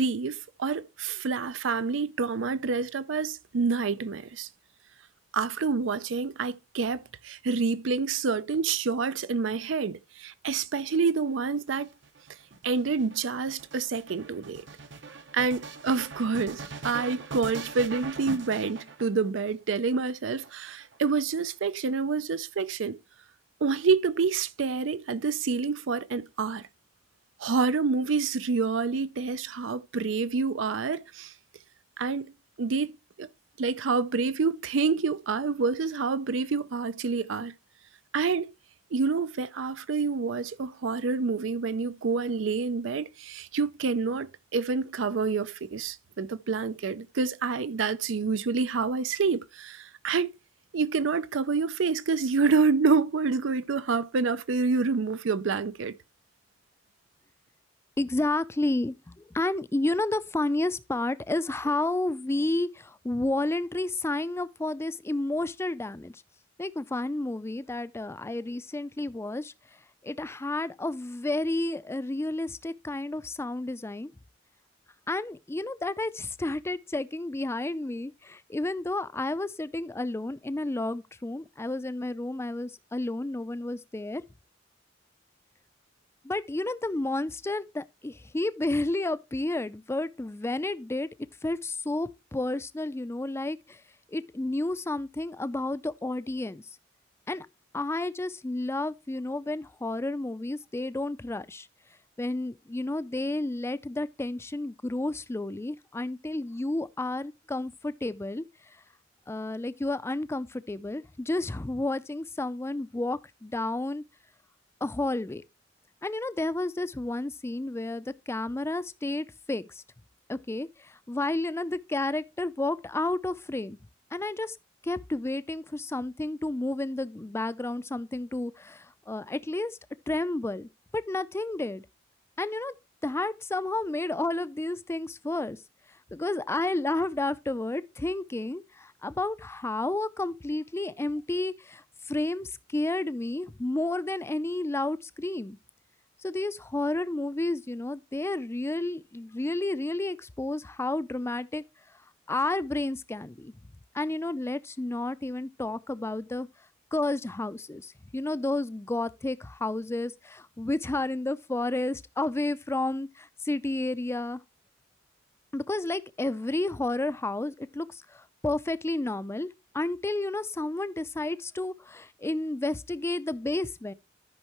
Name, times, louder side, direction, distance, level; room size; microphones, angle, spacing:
voice 1, 0.0-4.5 5.3-11.9 12.6-14.6 15.3-23.0 23.6-26.7 27.4-31.3 32.0-32.3 32.6-32.9 33.2-33.3 33.6-37.5 38.1-38.5 38.9-50.3 50.7-55.9, right 4 dB, 85° right, 0.5 m, -27 dB
sound 1, 11.6-19.5 20.3-21.2, right 4 dB, 70° right, 0.9 m, -42 dB
voice 2, 58.0-66.2 66.6-69.5 70.0-74.1 75.1-84.2 86.2-91.1 91.4-93.8 94.1-96.6 97.3-97.5 97.7-101.7 102.2-108.4 109.3-114.0 114.8-115.4 116.0-119.8 120.3-123.8 124.1-124.6 124.8-129.8 130.1-131.9 132.4-132.7 133.0-135.6 136.1-145.6 146.2-151.6 152.3-153.5 153.9-156.5 156.9-164.4 165.5-169.5 169.7-173.9, left 2 dB, 15° left, 0.4 m, -31 dB
13.5 x 5.5 x 3.0 m
head